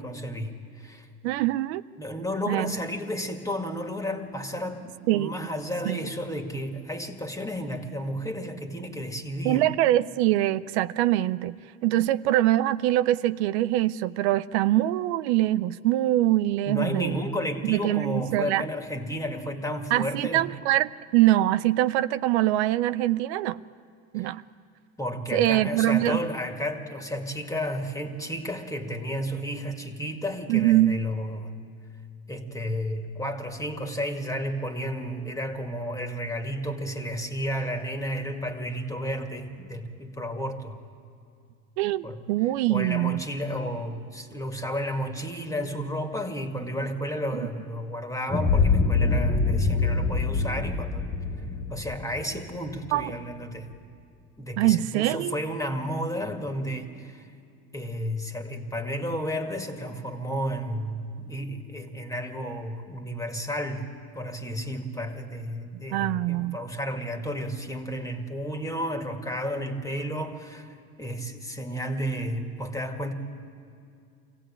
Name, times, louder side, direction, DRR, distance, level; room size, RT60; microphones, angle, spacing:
voice 1, 0.0-1.1 2.0-9.7 16.6-20.5 24.2-24.4 25.0-31.5 32.3-40.8 42.0-42.2 42.7-51.0 51.7-53.7 54.4-57.3 57.7-63.9 64.1-73.1, equal, 10° left, 5 dB, 2.0 m, -32 dB
voice 2, 1.2-1.8 2.5-2.8 5.1-5.3 5.9-6.0 9.4-11.6 11.8-17.2 17.6-18.6 19.9-23.6 24.1-24.4 25.3-26.2 30.5-31.0 41.8-43.2 52.9-53.1 54.6-55.4 65.9-66.6, right 15 dB, 85° right, 14 dB, 0.6 m, -23 dB
sound 1, 48.3-53.1, left 3 dB, 30° left, 1.5 m, -24 dB
24.5 x 16.5 x 8.8 m, 2.5 s
supercardioid pair, 100°, 32 cm